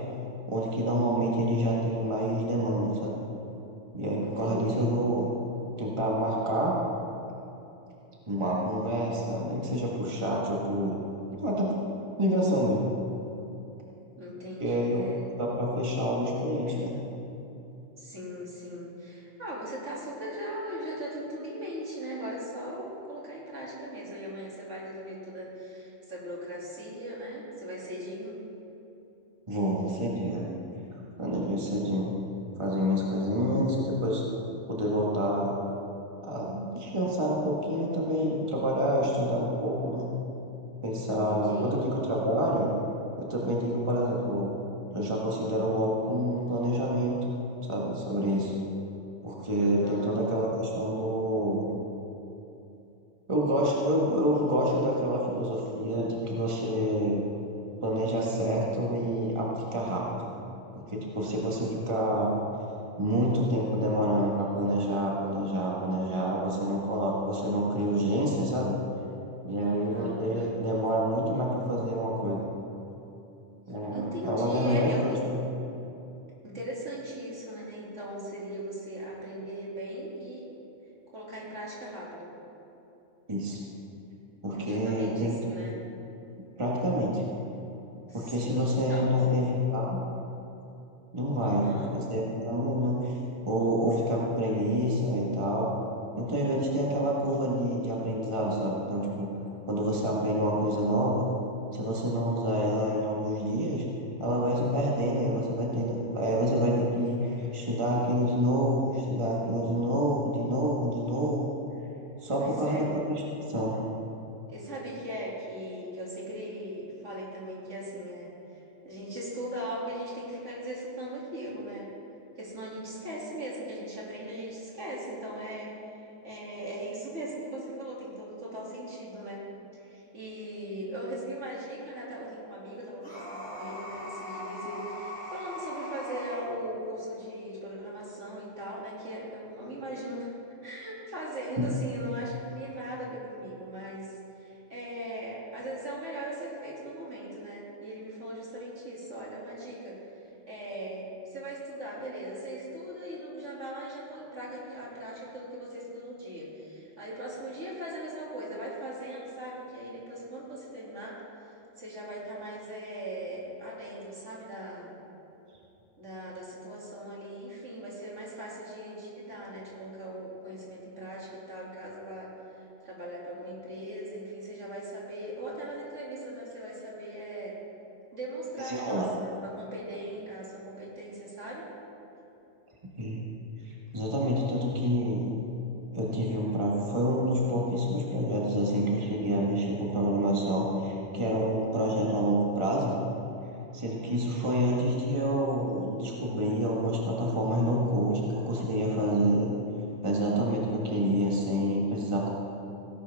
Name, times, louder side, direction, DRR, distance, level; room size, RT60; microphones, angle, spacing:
voice 1, 0.5-3.2 3.9-5.3 5.8-6.8 8.3-10.9 11.4-11.7 12.2-13.0 14.6-15.0 15.4-17.0 29.5-30.5 31.2-32.1 32.6-34.2 34.7-35.5 36.2-40.1 40.8-42.7 43.2-44.5 44.9-47.3 47.6-48.5 49.2-51.6 53.3-57.2 57.8-60.3 60.7-62.3 63.0-68.8 69.4-72.4 73.7-75.2 83.3-83.6 84.4-85.4 86.6-87.2 88.1-90.0 91.1-93.2 93.4-95.8 96.2-99.3 99.7-101.2 101.7-103.8 104.2-111.5 112.2-112.9 113.5-113.8 141.6-141.7 178.6-179.1 183.0-183.2 183.9-185.3 185.9-192.9 193.7-199.5 200.0-202.3, equal, 25° right, -3 dB, 1.5 m, -28 dB
voice 2, 4.2-5.0 14.2-15.3 18.0-28.4 41.1-41.8 49.6-50.1 69.9-70.6 73.9-75.2 76.4-80.5 81.1-82.3 84.5-85.8 88.1-89.2 91.4-91.9 112.3-112.9 114.5-121.9 122.4-129.5 129.8-140.3 140.6-161.2 161.8-164.9 166.0-177.6 178.1-181.7, right 1 dB, 65° right, -5 dB, 3.0 m, -39 dB
sound 1, 133.0-136.5, left 1 dB, 5° left, 2.7 m, -40 dB
17.0 x 11.0 x 3.5 m, 2.9 s
omnidirectional pair, 1.3 m